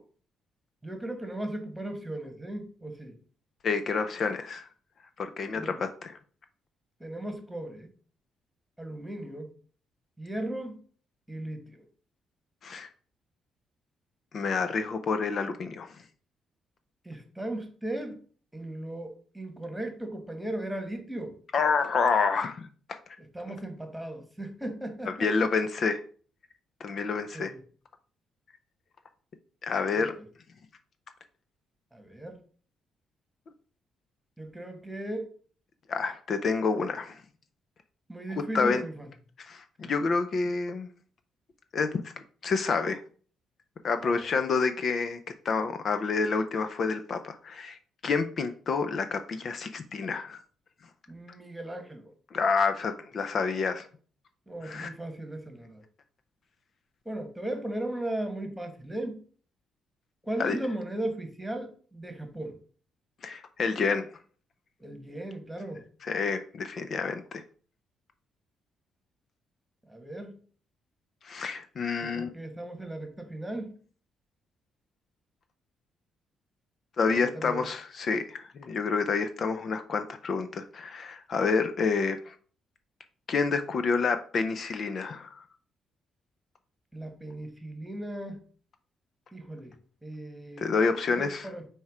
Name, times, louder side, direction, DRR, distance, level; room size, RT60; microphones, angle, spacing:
voice 1, 0.8-3.2 5.5-5.8 7.0-7.9 8.8-9.5 10.2-10.8 11.3-11.8 17.0-18.2 18.5-21.4 23.2-25.3 27.3-27.6 30.0-30.2 31.9-32.4 34.4-35.3 38.1-39.1 44.0-44.3 51.1-52.1 54.5-55.8 57.0-59.2 60.2-62.6 64.8-65.8 69.9-70.4 72.0-73.8 77.1-77.7 86.9-88.4 89.3-89.7 90.0-90.6 91.1-91.7, right 1 dB, 5° right, 5 dB, 1.4 m, -37 dB
voice 2, 3.6-4.7 5.2-6.2 12.6-12.9 14.3-16.0 21.5-23.0 25.1-26.0 26.8-27.5 29.6-30.1 35.9-37.2 38.5-38.8 39.4-40.9 41.7-42.1 42.4-43.0 43.8-45.2 45.4-50.4 52.3-53.9 54.6-54.9 60.4-60.6 63.2-64.1 66.0-67.4 71.2-72.3 77.0-82.3 83.3-85.4 90.6-91.5, left 4 dB, 50° left, 9 dB, 0.5 m, -28 dB
4.6 x 4.3 x 4.8 m, 0.43 s
cardioid pair, 90°, 0 cm